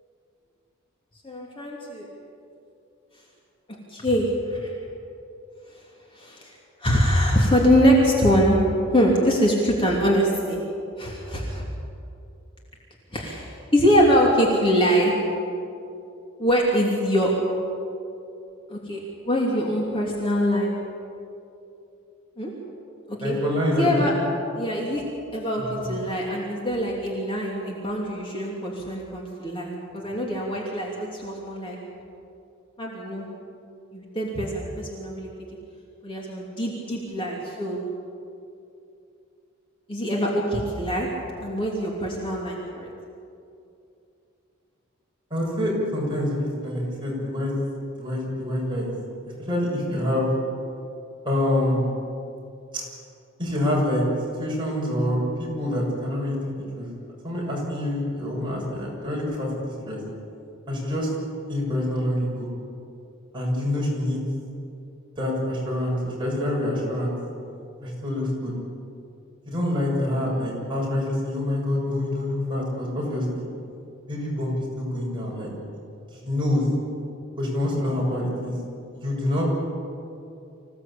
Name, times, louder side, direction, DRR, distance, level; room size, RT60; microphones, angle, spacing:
voice 1, 1.2-2.1 3.9-4.7 6.1-6.5 6.8-8.6 8.9-10.6 11.0-11.6 13.1-15.1 16.4-17.3 18.7-20.7 22.4-22.5 23.1-23.3 23.8-24.1 24.5-25.0 25.3-31.8 32.8-33.3 33.9-35.3 36.0-37.8 39.9-41.1 41.4-42.9, equal, 25° left, -3 dB, 3.0 m, -23 dB
voice 2, 23.2-24.1 25.7-25.9 45.3-47.5 48.0-48.9 49.5-50.3 51.2-51.9 52.7-52.8 53.4-54.0 54.4-56.3 56.8-56.9 57.2-60.0 60.7-61.1 61.5-62.5 63.3-64.2 65.2-67.2 67.8-68.5 69.5-73.4 74.1-75.5 76.2-76.6 77.4-78.6 78.9-79.5, left 1 dB, 25° right, -4 dB, 6.8 m, -26 dB
26.0 x 17.0 x 8.6 m, 2.6 s
head